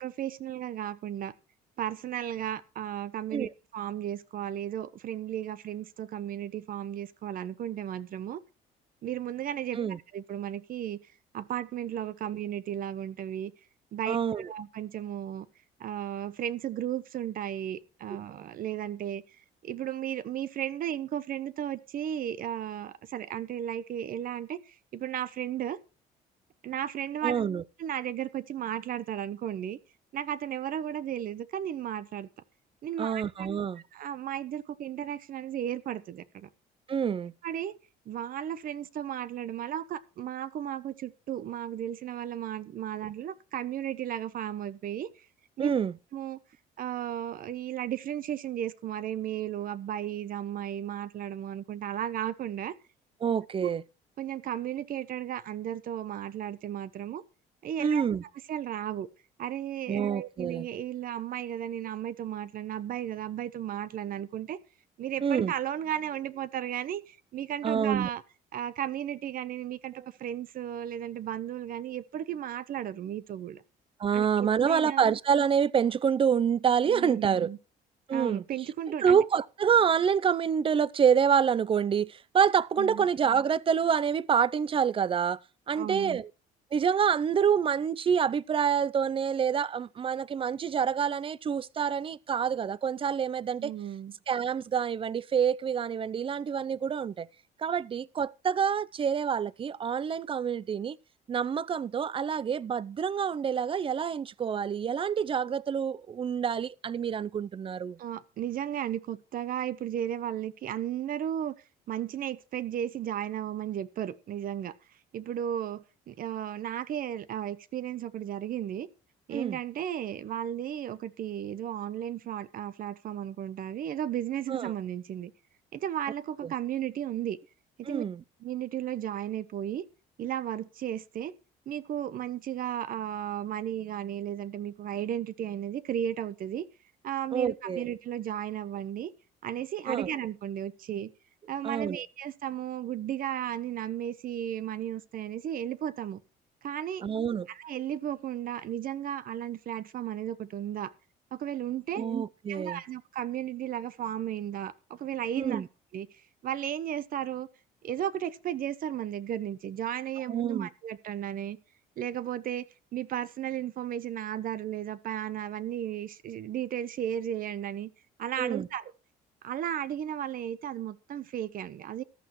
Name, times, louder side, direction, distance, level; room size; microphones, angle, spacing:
voice 1, 0.0-1.3 1.8-8.4 9.0-9.8 10.1-11.0 11.3-13.5 13.9-15.5 15.8-19.2 19.6-25.8 26.6-27.4 27.8-29.8 30.1-32.3 32.8-33.6 33.9-36.5 37.4-37.8 38.1-45.1 45.6-45.7 46.1-46.4 46.8-52.7 53.6-53.7 54.2-57.2 57.6-58.0 58.5-59.1 59.4-64.6 65.0-68.2 68.5-73.6 74.1-75.0 76.9-77.6 78.1-79.2 82.8-83.1 85.7-86.2 93.6-94.1 108.0-111.5 111.9-114.7 115.1-118.9 119.3-125.3 125.7-127.4 127.8-128.0 128.4-129.8 130.2-131.3 131.7-136.7 137.0-139.1 139.4-141.1 141.5-146.2 146.6-147.0 147.5-150.9 151.3-152.0 152.5-155.6 155.9-156.1 156.4-157.5 157.8-161.6 162.0-162.6 162.9-167.9 168.2-168.8 169.4-172.0, right 10 dB, 55° right, 1.0 m, -34 dB
voice 2, 14.1-14.5 27.2-27.6 33.0-33.8 36.9-37.3 45.6-46.0 53.2-53.8 57.8-58.2 59.9-60.7 65.2-65.5 67.6-68.1 74.0-77.5 78.1-78.4 79.0-85.4 85.7-86.3 86.7-93.7 94.3-97.3 97.6-101.0 101.3-108.0 119.3-119.6 124.5-124.7 126.4-126.5 127.9-128.2 137.3-137.8 139.9-140.1 141.6-142.1 147.0-147.5 151.9-152.8 155.4-155.7 160.3-160.7 168.4-168.7, right 7 dB, 30° right, 0.5 m, -27 dB
14.0 x 11.5 x 3.1 m
cardioid pair, 110°, 17 cm